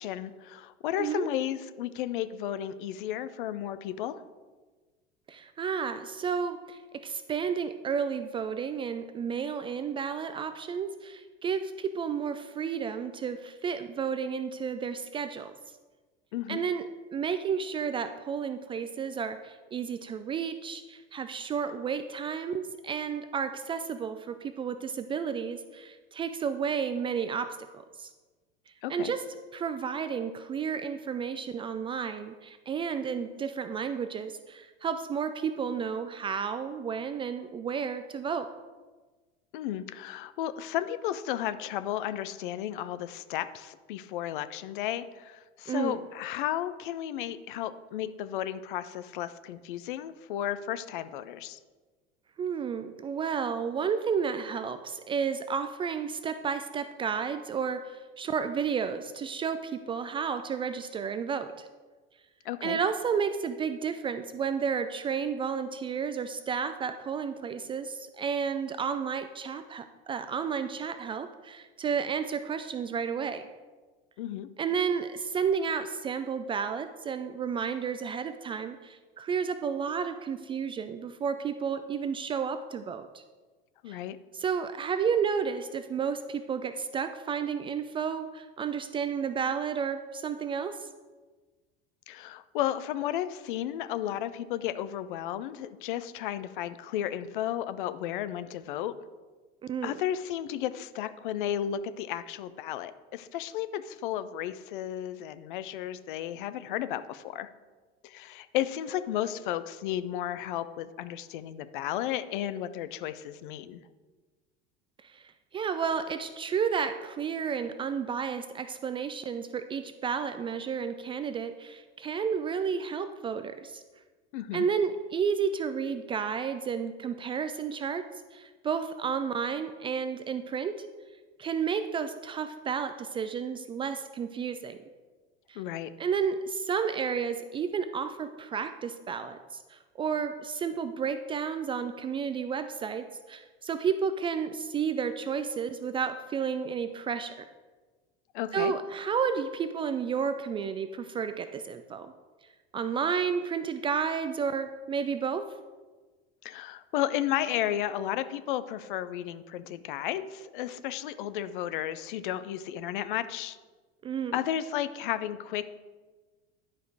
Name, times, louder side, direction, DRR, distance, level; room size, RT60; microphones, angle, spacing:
voice 1, 0.0-4.2 16.3-16.6 28.8-29.1 39.5-51.6 62.4-62.8 74.2-74.5 83.8-84.2 92.1-99.0 99.8-107.5 108.0-113.8 124.3-124.7 135.6-135.9 148.3-148.7 156.4-163.6 164.3-165.7, left 11 dB, 55° left, 13 dB, 0.6 m, -33 dB
voice 2, 5.3-15.5 16.5-16.9 17.1-28.1 28.9-29.2 29.5-38.5 45.7-46.0 52.4-61.7 62.6-73.5 74.6-83.2 83.9-84.0 84.3-90.9 99.7-100.0 115.0-123.8 124.5-130.9 131.4-134.8 135.5-135.6 136.0-147.5 148.5-152.1 152.7-155.4 164.0-164.4, right 6 dB, 15° right, 10 dB, 0.3 m, -32 dB
11.0 x 5.0 x 4.6 m, 1.3 s
figure-of-eight pair, 75°, 31 cm